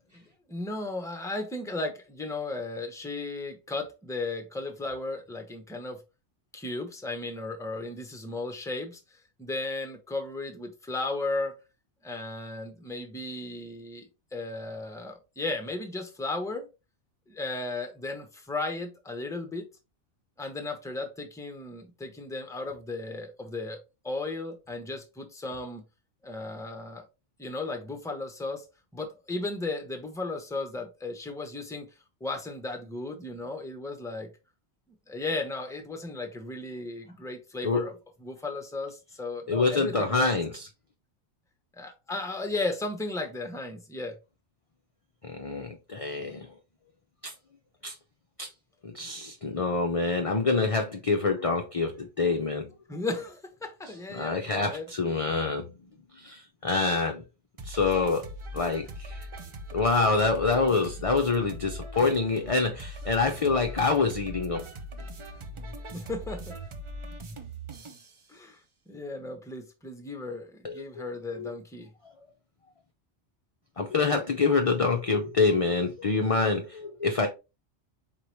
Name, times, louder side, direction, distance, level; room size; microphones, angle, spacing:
voice 1, 0.5-6.0 6.5-9.0 9.4-11.6 12.0-14.1 14.3-16.7 17.3-19.7 20.4-25.8 26.2-27.0 27.4-28.6 28.9-31.9 32.2-34.3 35.1-40.3 41.8-44.2 52.9-54.9 65.9-66.6 68.3-68.6 68.9-71.9, left 2 dB, 5° left, 0.7 m, -35 dB
voice 2, 39.5-40.6 45.2-46.5 47.2-47.3 47.8-47.9 48.4-48.5 48.8-52.7 54.1-55.7 56.2-57.2 57.6-58.3 58.5-59.2 59.7-64.6 70.6-71.1 71.3-71.5 73.8-77.3, left 4 dB, 40° left, 0.5 m, -26 dB
sound 1, 57.6-68.2, equal, 40° right, 0.4 m, -41 dB
4.7 x 3.8 x 3.0 m
omnidirectional pair, 1.2 m